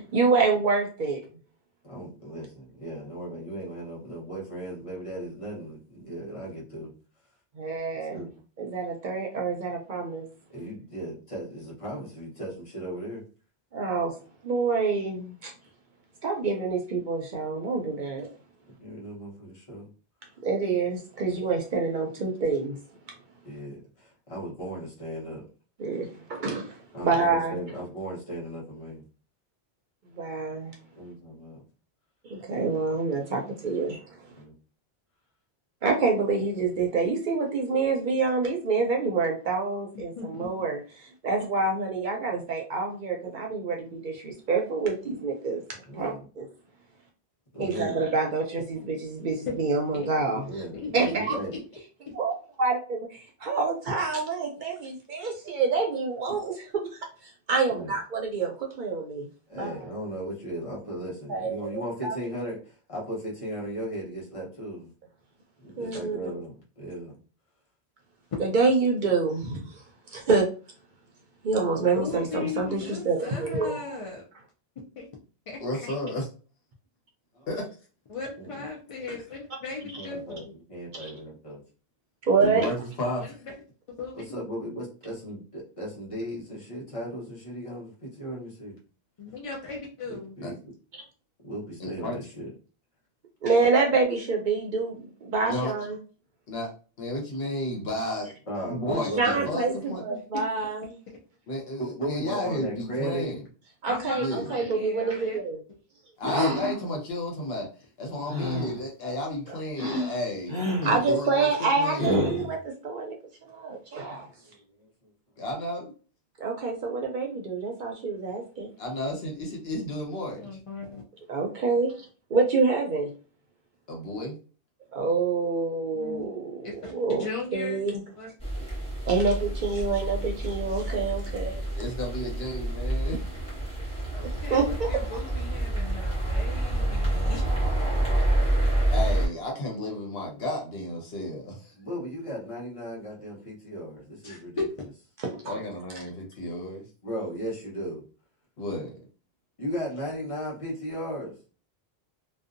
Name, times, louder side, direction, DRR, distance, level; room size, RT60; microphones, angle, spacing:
voice 1, 0.1-1.2 7.6-8.2 8.6-10.3 13.7-14.1 14.4-15.5 16.2-18.3 20.4-22.8 25.8-27.6 30.1-30.7 32.2-34.4 35.8-46.5 47.6-50.4 50.9-51.4 52.1-59.3 59.5-59.7 61.3-61.5 62.0-62.1 65.8-66.2 68.4-70.5 71.4-74.0 81.0-81.1 82.3-82.7 93.4-96.0 99.2-101.0 103.8-105.6 109.5-109.6 110.8-113.2 113.5-114.3 116.4-118.7 121.3-122.1 122.3-123.1 124.9-126.6 126.9-127.2 127.5-128.0 129.0-131.6 134.5-134.9 145.4-145.6, right 4 dB, 60° right, 2 dB, 0.6 m, -27 dB
voice 2, 1.8-6.9 8.0-8.3 10.5-13.2 18.7-19.9 23.4-25.4 26.9-29.0 31.0-31.6 34.4-34.5 45.9-46.3 47.5-48.0 50.5-51.5 57.7-57.9 59.5-64.9 65.6-67.2 77.3-77.5 78.4-78.6 80.0-81.6 84.1-88.8 90.1-90.7 91.4-92.5 98.5-99.5 101.8-103.3 114.4-115.1 141.8-144.6 147.0-148.0 149.6-151.3, right 1 dB, 35° left, -5 dB, 1.0 m, -36 dB
voice 3, 39.9-40.5 49.5-49.6 49.9-50.1 50.7-51.6 71.9-74.2 75.0-75.1 75.5-75.9 78.1-80.5 83.2-83.6 84.0-84.2 89.2-90.3 100.1-100.7 103.8-105.4 120.2-121.0 125.9-126.3 126.6-127.8 128.2-128.3 134.1-137.4 144.2-144.6, left 4 dB, 50° left, -1 dB, 0.4 m, -37 dB
voice 4, 75.6-76.3 77.5-77.7 82.4-83.2 90.4-90.5 91.8-92.2 95.5-95.7 96.5-96.7 97.0-98.3 98.6-100.0 101.5-103.4 104.1-104.5 106.2-107.7 108.0-111.5 111.7-112.2 115.4-115.9 118.8-120.5 123.9-124.4 131.5-133.3 138.9-141.7 145.4-146.8 148.6-149.0, left 1 dB, 70° left, 0 dB, 1.1 m, -32 dB
sound 1, 106.2-106.8 108.3-108.8 109.8-110.1 110.5-111.0 112.0-112.5, left 1 dB, 20° right, 0.9 m, -27 dB
Light rain, 128.4-139.3, right 1 dB, 5° left, 1.1 m, -28 dB
2.6 x 2.1 x 2.5 m, 0.37 s
omnidirectional pair, 1.0 m